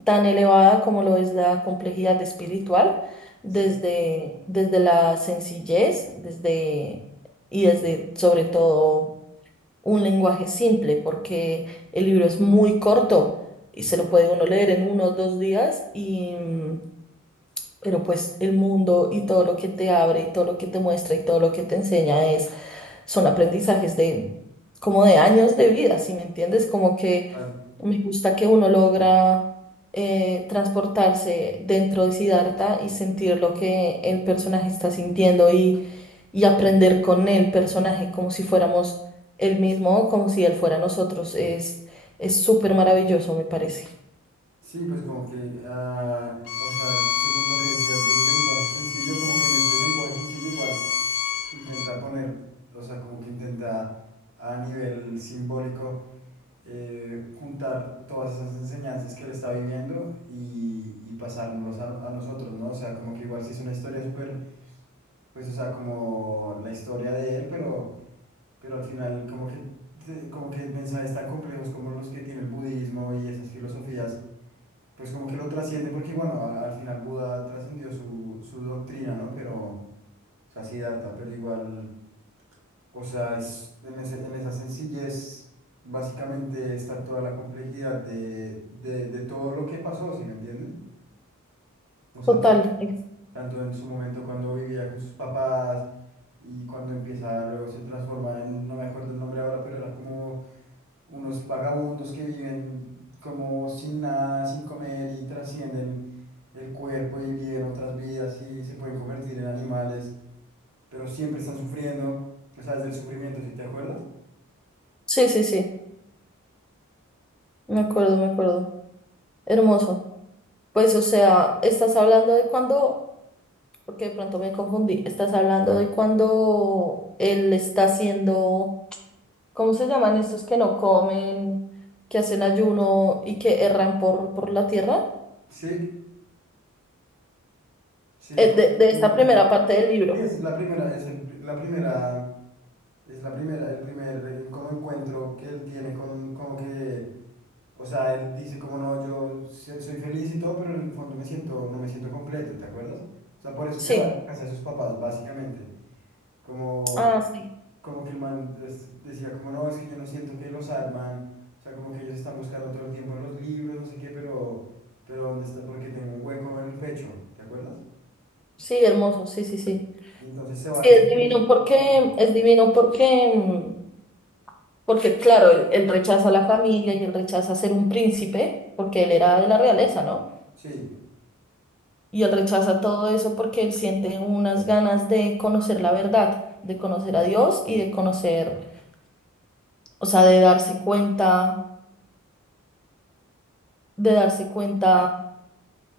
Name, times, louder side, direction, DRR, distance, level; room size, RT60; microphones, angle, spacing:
voice 1, 0.1-2.9 3.4-6.9 7.5-9.1 9.9-13.3 13.8-16.8 17.8-24.3 24.8-27.2 27.8-29.4 29.9-36.0 36.3-38.9 39.4-41.7 42.2-43.8 92.3-92.9 115.1-115.7 117.7-118.6 119.5-120.0 120.7-122.9 124.0-128.7 129.6-131.6 132.1-135.0 138.4-140.1 153.9-154.0 157.0-157.2 168.6-169.8 170.8-173.7 174.9-178.5 178.8-180.2 182.1-186.3 186.6-188.5 190.0-191.6 194.0-195.1, equal, 5° left, 2 dB, 0.4 m, -20 dB
voice 2, 44.6-50.8 51.5-52.3 52.7-53.9 54.4-56.0 56.6-64.4 65.3-67.9 68.6-69.7 69.9-74.1 75.0-79.8 80.5-81.9 82.9-85.4 85.8-90.7 92.1-92.4 93.3-95.9 96.4-100.4 101.1-102.9 103.2-106.0 106.5-110.1 110.9-112.2 112.5-114.0 135.5-135.9 138.2-139.3 140.1-142.3 143.1-147.1 147.8-153.0 153.4-155.7 156.4-157.0 157.8-161.2 161.6-164.6 165.1-167.8 170.2-171.3 171.8-171.9 180.6-180.9, equal, 90° right, -4 dB, 1.6 m, -32 dB
Bowed string instrument, 46.5-51.9, left 8 dB, 70° left, 0.4 m, -25 dB
3.4 x 3.2 x 4.8 m, 0.79 s
head